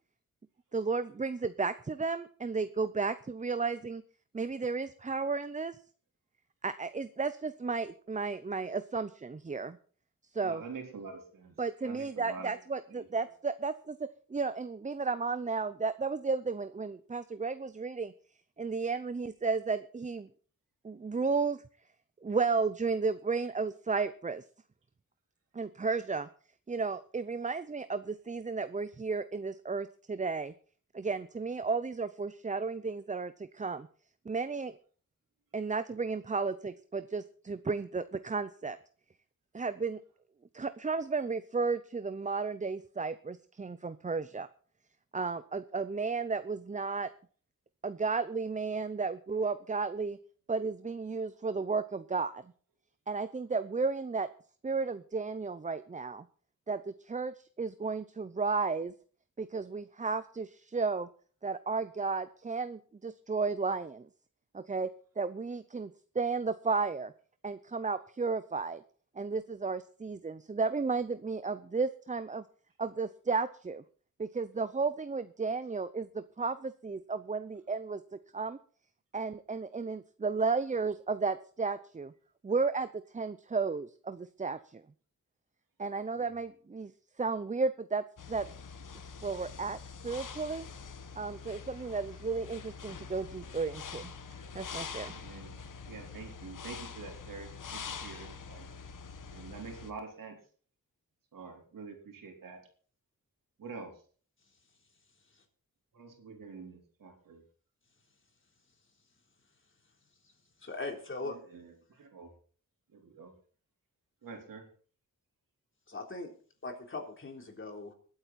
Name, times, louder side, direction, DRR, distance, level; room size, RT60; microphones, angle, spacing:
voice 1, 0.7-4.0 4.3-5.8 6.6-9.8 10.3-10.6 11.6-18.1 18.6-20.3 20.8-21.6 22.2-24.4 25.5-26.3 26.7-30.5 30.9-33.9 34.3-34.8 35.5-38.8 39.5-40.0 40.5-44.5 45.1-47.1 47.8-50.2 50.5-52.4 53.1-54.3 54.6-56.2 56.7-58.9 59.4-61.1 61.4-64.1 64.5-67.1 67.4-68.8 69.2-72.4 72.8-73.8 74.2-78.0 78.3-78.6 79.1-82.1 82.4-82.9 83.1-84.8 85.8-86.9 87.2-88.5 89.2-89.8 90.0-90.7 91.2-94.1 94.5-95.1, right 4 dB, 25° right, 13 dB, 0.6 m, -33 dB
voice 2, 10.4-11.6 11.8-12.5 12.9-13.0 86.2-86.3 95.1-95.6 95.9-98.7 99.3-100.4 101.3-102.6 103.6-104.0 105.9-107.4 111.5-112.3 112.9-113.3 114.2-114.7, right 4 dB, 80° right, 3 dB, 3.7 m, -46 dB
sound 1, 88.2-99.9, left 5 dB, 70° left, 1.4 m, -45 dB
voice 3, 110.6-111.4 115.9-116.3 116.6-117.9, left 3 dB, 40° left, 3 dB, 3.5 m, -40 dB
21.5 x 8.9 x 4.2 m, 0.44 s
wide cardioid pair, 95°, 32 cm